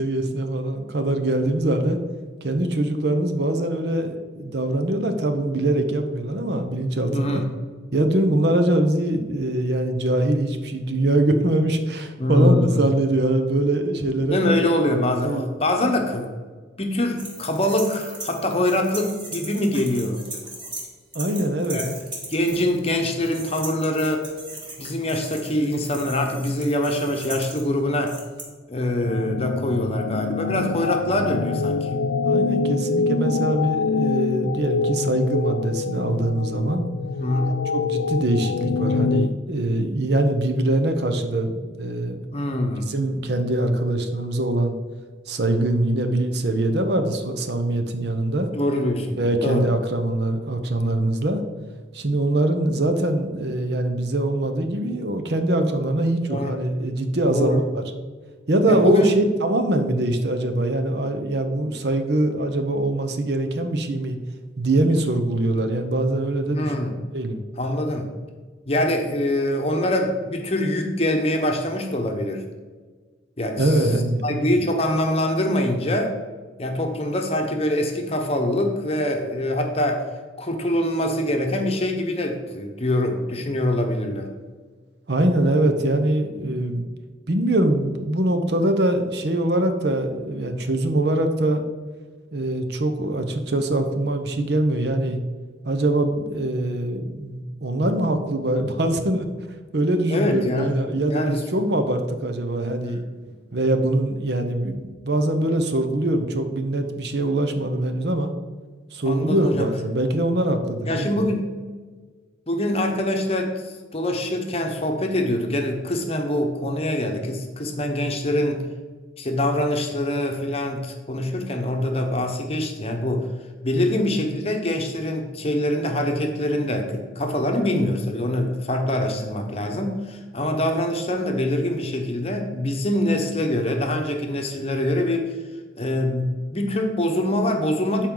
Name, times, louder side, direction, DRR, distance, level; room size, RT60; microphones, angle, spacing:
voice 1, 0.0-2.0 2.4-7.4 7.9-14.4 15.2-15.4 21.1-21.8 32.2-36.9 37.7-42.3 42.9-44.7 45.3-48.5 49.2-51.4 51.9-57.8 58.5-64.2 64.6-66.7 67.1-67.4 73.6-74.6 85.1-86.8 87.3-91.6 92.3-95.2 95.6-99.3 99.7-103.0 103.5-108.3 108.9-111.2, right 1 dB, 60° right, 7 dB, 0.8 m, -23 dB
voice 2, 7.1-7.5 12.2-12.8 14.3-16.3 16.8-20.2 21.7-21.9 22.3-24.3 24.8-28.2 28.7-32.0 37.2-37.5 42.3-42.9 48.5-49.2 49.4-49.7 56.3-56.6 57.3-57.6 58.7-59.1 66.5-66.9 67.6-68.1 68.7-72.4 73.4-73.9 74.2-76.1 76.6-80.0 80.4-84.3 100.1-100.8 101.1-101.4 102.8-103.3 109.0-109.7 110.9-111.4 112.5-118.7 119.2-123.3 123.6-135.3 135.8-138.1, left 1 dB, 30° left, 4 dB, 0.9 m, -24 dB
sound 1, 17.2-20.9 21.1-28.4, right 2 dB, 25° right, 1.7 m, -38 dB
sound 2, 29.0-39.3, left 4 dB, 85° left, 0.3 m, -25 dB
12.0 x 4.5 x 3.9 m, 1.4 s
head